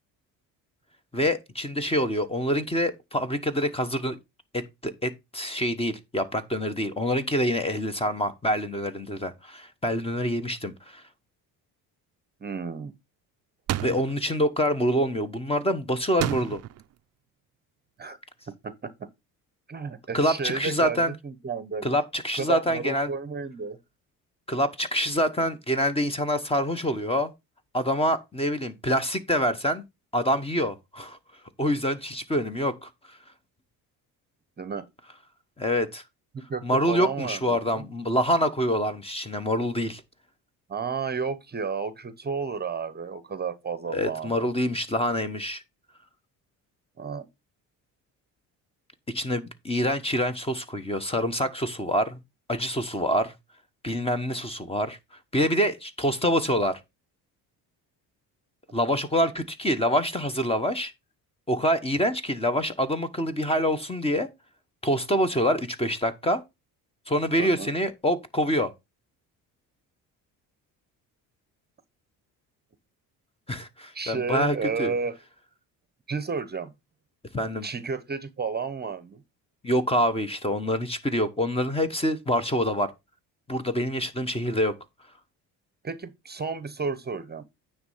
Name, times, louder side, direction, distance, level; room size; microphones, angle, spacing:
voice 1, 1.1-4.2 4.5-11.0 13.8-16.6 20.1-21.1 21.8-23.1 24.5-27.3 27.7-29.8 30.1-31.2 31.6-33.2 35.6-36.0 36.6-40.0 43.9-45.6 49.1-52.2 52.5-53.3 53.8-55.0 55.3-56.8 58.7-60.9 61.5-64.3 64.8-66.4 67.1-68.7 73.5-74.9 77.3-77.7 79.6-82.9 83.5-84.8, equal, 15° left, 1.0 m, -26 dB
voice 2, 12.4-13.0 18.0-18.2 18.6-19.1 19.7-21.9 22.3-23.8 34.6-34.9 36.5-37.8 40.7-44.5 47.0-47.2 67.4-67.7 73.9-75.2 76.1-76.7 77.6-79.2 85.8-87.4, right 5 dB, 25° right, 0.8 m, -32 dB
sound 1, 13.7-14.2 16.2-16.8, right 13 dB, 45° right, 0.5 m, -29 dB
9.4 x 3.3 x 5.5 m
cardioid pair, 95°, 38 cm